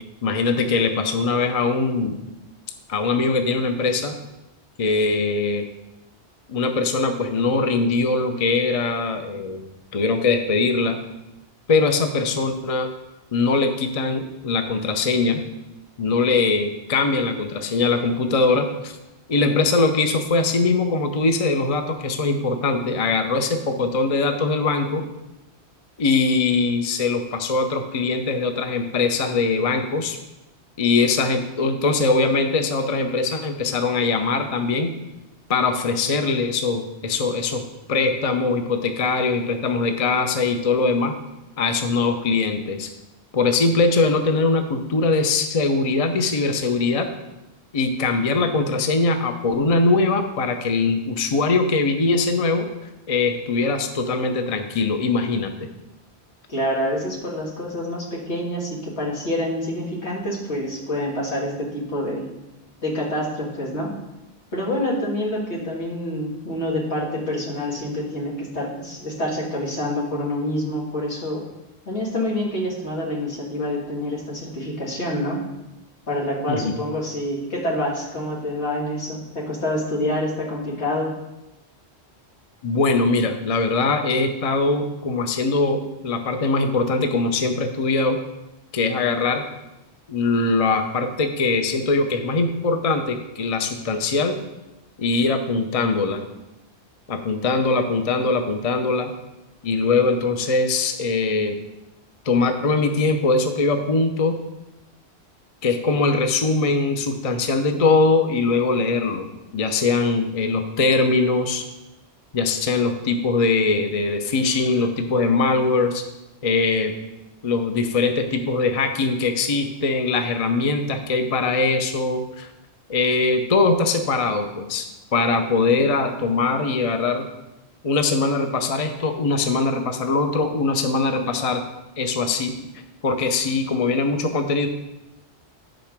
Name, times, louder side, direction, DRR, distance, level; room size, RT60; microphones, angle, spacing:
voice 1, 0.2-2.2 2.9-4.1 4.8-5.7 6.5-9.6 9.9-11.0 11.7-12.9 13.3-15.4 16.0-19.0 19.3-25.0 26.0-30.2 30.8-34.9 35.5-37.6 37.9-41.1 41.6-42.9 43.3-47.1 47.7-52.7 53.1-55.7 76.5-76.8 82.6-88.2 88.7-89.4 90.1-94.4 95.0-96.2 97.1-99.1 99.6-101.6 102.3-104.4 105.6-109.3 109.5-111.6 112.3-116.0 116.4-116.9 117.4-122.5 122.9-124.9 125.1-127.2 127.8-131.6 132.0-132.5 133.0-134.7, left 3 dB, 40° left, 6 dB, 0.7 m, -21 dB
voice 2, 56.5-62.3 62.8-63.9 64.5-71.4 71.9-75.4 76.1-81.2, left 1 dB, 85° left, -3 dB, 2.3 m, -27 dB
8.3 x 5.2 x 5.9 m, 0.97 s
omnidirectional pair, 1.1 m